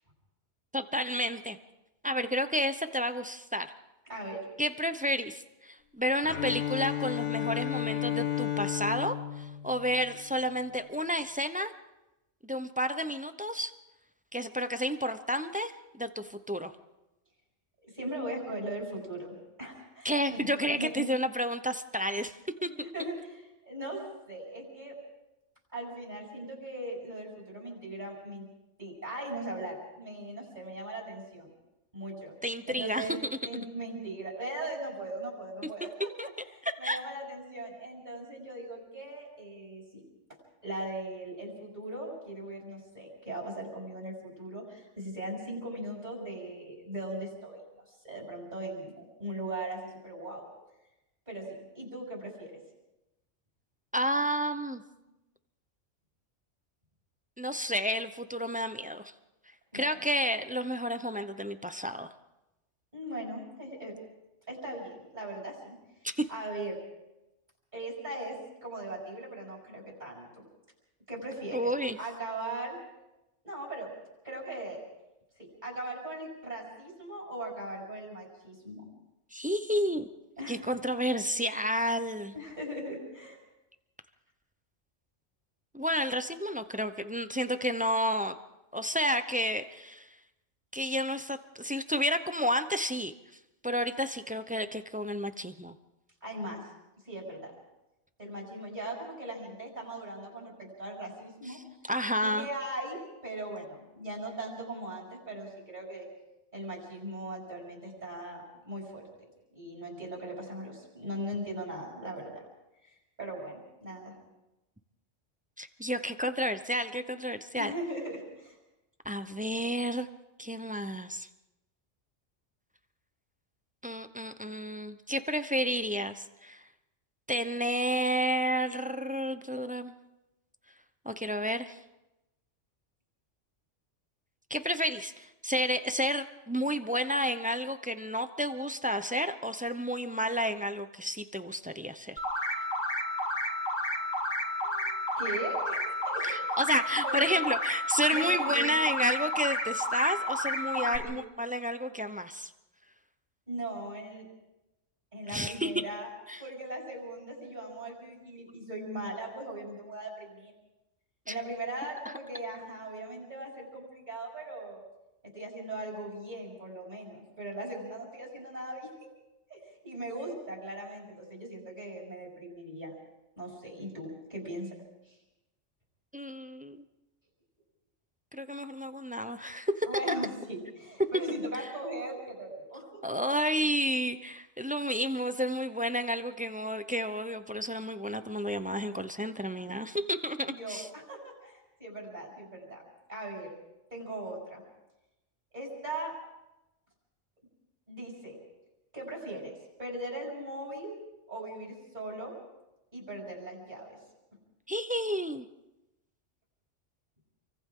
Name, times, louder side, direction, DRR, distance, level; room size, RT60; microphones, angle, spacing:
voice 1, 0.7-1.6 2.0-3.7 4.6-11.7 12.4-13.7 14.3-16.7 20.0-22.7 32.4-33.0 36.2-36.3 36.6-37.0 53.9-54.8 57.4-59.1 59.7-62.1 66.0-66.2 71.5-72.0 79.3-80.1 80.5-82.3 85.7-88.3 88.7-90.1 90.7-93.1 93.6-95.7 101.5-101.6 101.9-102.5 115.6-117.7 119.0-120.1 120.4-121.3 123.8-126.6 127.3-129.9 131.0-131.8 134.5-142.2 146.2-152.5 155.3-155.7 156.3-156.4 161.3-161.4 162.1-162.2 176.1-176.8 178.3-180.1 181.6-181.7 183.0-190.9 204.7-205.5, equal, 10° right, 9 dB, 0.7 m, -31 dB
Bowed string instrument, 6.2-10.3, left 12 dB, 75° left, 1.6 m, -33 dB
voice 2, 17.8-19.3 19.6-21.1 22.6-25.0 25.7-28.5 28.8-31.5 31.9-32.3 32.8-33.2 33.4-36.3 36.8-40.0 40.6-47.6 47.9-50.5 51.3-52.5 59.7-59.9 62.9-63.9 64.5-65.8 66.3-66.8 67.7-70.4 71.1-71.7 72.0-72.8 73.4-73.9 74.2-74.8 75.4-78.9 80.4-80.6 82.3-83.4 96.2-96.6 97.0-97.5 98.2-101.6 102.2-106.1 106.5-109.0 109.5-112.5 112.8-112.9 113.2-114.1 117.6-118.6 144.6-145.8 146.1-147.4 148.1-148.7 150.7-151.2 153.5-154.2 155.1-156.1 156.4-160.5 161.3-164.8 165.3-168.9 169.5-172.9 173.4-174.7 175.1-175.2 179.8-183.0 190.5-192.8 193.1-193.5 193.9-194.6 195.5-196.1 197.9-198.4 198.9-199.5 199.8-200.9 201.3-202.3 202.9-204.0, right 1 dB, 35° right, -1 dB, 7.2 m, -39 dB
sound 1, 142.2-151.0, left 1 dB, 20° left, 2.6 m, -31 dB
29.0 x 24.0 x 3.8 m, 0.94 s
omnidirectional pair, 1.3 m